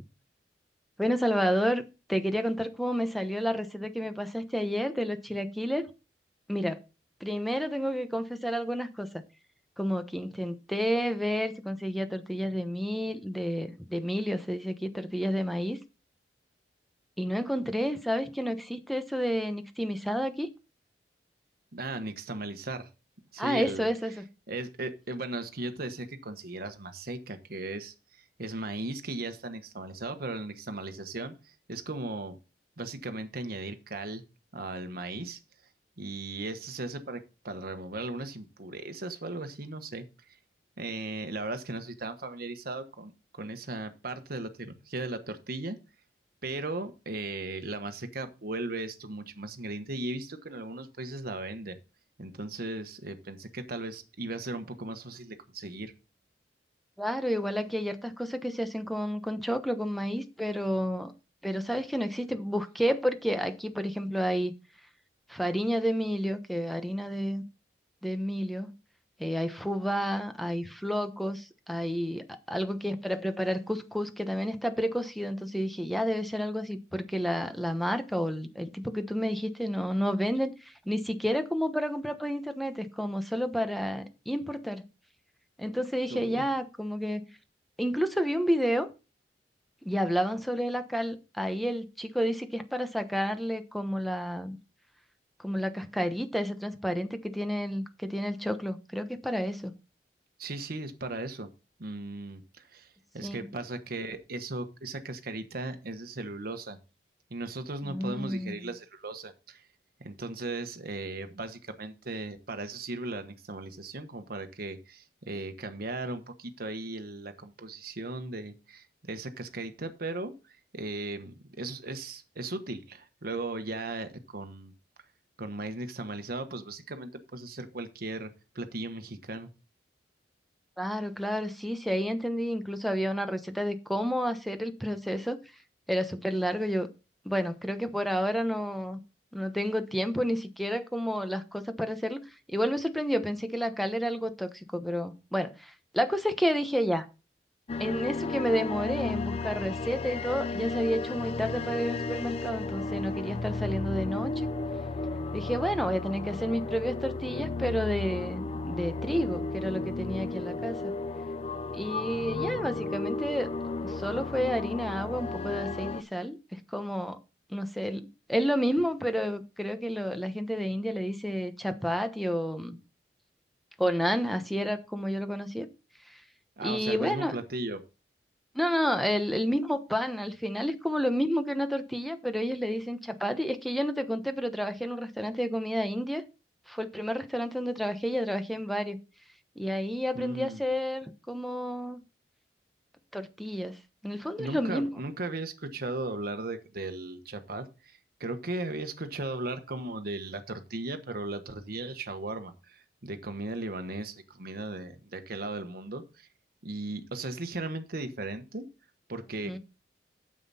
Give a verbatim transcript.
Bueno, Salvador, te quería contar cómo me salió la receta que me pasaste ayer de los chilaquiles. Mira, primero tengo que confesar algunas cosas, como que intenté ver si conseguía tortillas de mil, de, de milio, se dice aquí, tortillas de maíz, y no encontré. ¿Sabes que no existe eso de nixtamalizado aquí? Ah, nixtamalizar. Ah, Sí, eso, el, eso, eso. es, eh, eh, bueno, es que yo te decía que consiguieras maseca, que es, es maíz que ya está nixtamalizado, pero la nixtamalización es como básicamente añadir cal al maíz y esto se hace para, para remover algunas impurezas o algo así, no sé. Eh, la verdad es que no estoy tan familiarizado con, con esa parte de la tecnología de la tortilla, pero eh, la maseca vuelve esto mucho más ingrediente y he visto que en algunos países la venden. Entonces eh, pensé que tal vez iba a ser un poco más fácil de conseguir. Claro, igual aquí hay hartas cosas que se hacen con, con choclo, con maíz, pero, pero sabes que no existe. Busqué porque aquí, por ejemplo, hay fariña de milio, que es harina de, de milio, eh, hay fubá, hay flocos, hay a- algo que es para preparar cuscús, que también está precocido. Entonces dije, ya debe ser algo así, porque la, la marca o el, el tipo que tú me dijiste no, no venden ni siquiera como para comprar por internet, es como solo para importar. Entonces dije, Oh. ya, como que incluso vi un video y hablaban sobre la cal. Ahí el chico dice que es para sacarle como la, como la cascarita, esa transparente que tiene el, que tiene el choclo. Creo que es para eso. Sí, sí, es para eso. Mm, es que Sí. pasa que eso, esa cascarita es de celulosa y nosotros no podemos digerir la Mm. celulosa. Entonces, eh, básicamente para eso sirve la nixtamalización, como para que eh, cambiar un poquito ahí el- la composición de, de esa cascarita, pero eh, es, es, es útil. Luego ya con, con maíz nixtamalizado, pues básicamente puedes hacer cualquier platillo mexicano. Claro, claro, sí, sí, ahí entendí. Incluso había una receta de cómo hacer el proceso. Era súper largo. Yo, bueno, creo que por ahora no, no tengo tiempo ni siquiera como las cosas para hacerlo. Igual me sorprendió, pensé que la cal era algo tóxico, pero bueno, la cosa es que dije ya. En eso que me demoré en buscar receta y todo, ya se había hecho muy tarde para ir al supermercado, entonces no quería estar saliendo de noche. Dije, bueno, voy a tener que hacer mis propias tortillas, pero de, de trigo, que era lo que tenía aquí en la casa. Y ya, básicamente solo fue harina, agua, un poco de aceite y sal. Es como, no sé, es lo mismo, pero creo que lo- la gente de India le dice chapati o, o naan, así era como yo lo conocía. Ah, o sea, Y el mismo bueno, platillo. no, no, el, el mismo pan, al final es como lo mismo que una tortilla, pero ellos le dicen chapati. Es que yo no te conté, pero trabajé en un restaurante de comida india. Fue el primer restaurante donde trabajé, ya trabajé en varios. Y ahí aprendí a Mm, hacer como tortillas. En el fondo es lo nunca, mismo. nunca había escuchado hablar de- del chapat. Creo que había escuchado hablar como de la tortilla, pero la tortilla de shawarma, de comida libanesa y comida de, de aquel lado del mundo. Y, o sea, es ligeramente diferente porque Ujú.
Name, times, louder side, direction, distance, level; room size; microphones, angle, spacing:
voice 1, 1.0-1.8 2.1-5.9 6.5-6.8 7.2-9.2 9.8-15.8 17.2-20.5 23.4-24.3 57.0-61.1 61.4-64.5 65.3-67.4 68.0-68.7 69.2-84.8 85.6-87.3 87.8-88.9 89.8-94.6 95.4-99.7 103.2-103.5 107.8-108.7 130.8-135.4 135.9-136.9 137.2-139.0 139.3-142.2 142.5-147.1 147.8-154.5 155.3-160.9 161.7-163.5 163.8-167.2 167.5-172.8 173.8-175.7 176.1-176.2 176.6-177.3 178.5-186.2 186.7-189.0 189.6-192.0 193.1-193.8 194.0-194.9 209.4-209.6, equal, ahead, 0.9 m, -30 dB
voice 2, 21.7-22.9 23.3-23.9 24.5-32.4 32.8-34.2 34.5-35.4 36.0-40.0 40.8-45.8 46.4-51.8 52.2-55.9 86.1-86.4 100.4-101.5 101.8-102.9 103.1-106.8 107.3-109.6 110.0-124.7 125.4-129.5 176.6-177.8 190.1-190.6 194.4-206.3 206.6-208.7 209.1-209.6, right 2 dB, 60° right, 1.2 m, -37 dB
Synth creature or something, 147.7-166.0, left 3 dB, 35° left, 0.4 m, -34 dB
8.9 x 7.7 x 4.2 m
head